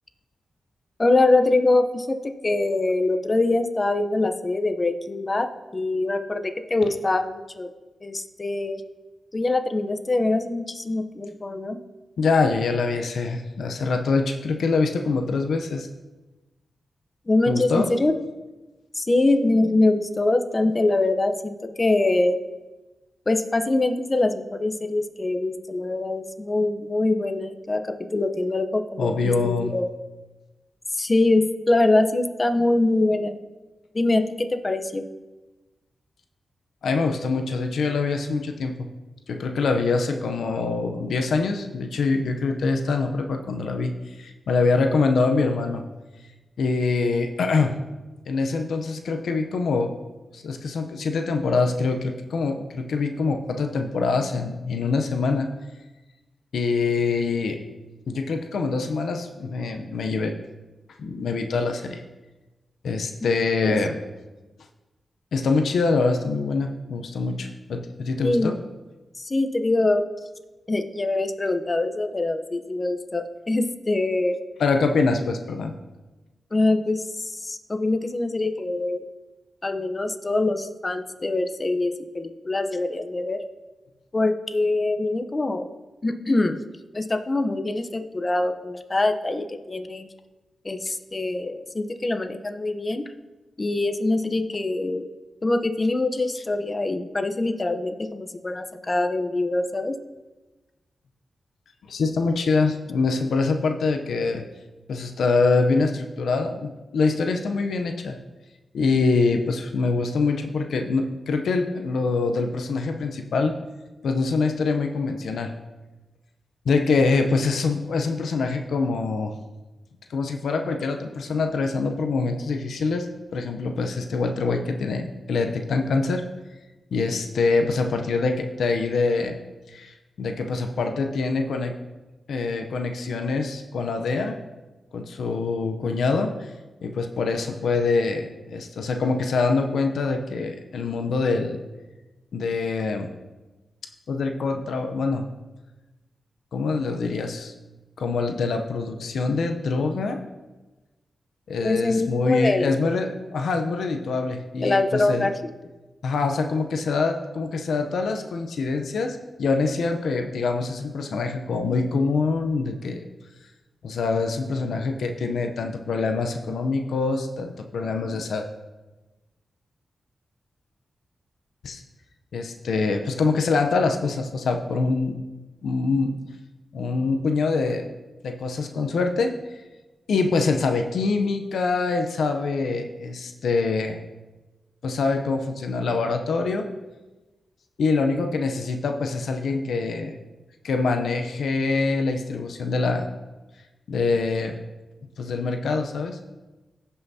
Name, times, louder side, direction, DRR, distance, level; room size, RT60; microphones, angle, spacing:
voice 1, 1.0-7.7 8.0-8.8 9.3-11.8 17.3-18.1 18.9-22.4 23.3-29.8 30.9-33.4 33.9-35.1 63.6-63.8 68.2-68.6 69.2-70.1 70.7-74.4 76.5-79.0 79.6-83.4 84.1-85.7 86.0-86.6 86.9-90.1 90.6-93.1 93.6-95.1 95.4-100.0 151.6-152.8 154.6-155.3, left 2 dB, 30° left, 6 dB, 0.7 m, -24 dB
voice 2, 12.2-15.9 17.5-17.9 29.0-29.7 36.8-38.7 39.3-45.8 46.6-47.7 48.3-50.0 50.3-55.5 56.5-57.6 58.1-60.3 61.0-62.0 62.8-63.9 65.3-68.5 74.6-75.7 101.9-104.4 104.9-108.2 108.7-113.6 114.0-115.5 116.6-119.4 120.1-123.1 123.3-126.2 126.9-129.4 129.7-131.7 132.3-134.4 134.9-136.5 136.8-141.6 142.3-143.1 144.1-145.2 146.5-147.5 148.0-150.2 151.5-155.3 156.0-163.0 163.8-168.5 171.6-171.8 172.3-175.2 175.6-176.2 176.7-177.8 178.2-179.6 180.1-184.0 184.8-186.7 187.8-190.2 190.6-193.1 193.9-194.6 195.2-196.2, left 4 dB, 85° left, 5 dB, 0.7 m, -24 dB
16.5 x 5.6 x 2.8 m, 1.1 s
cardioid pair, 70°, 0 cm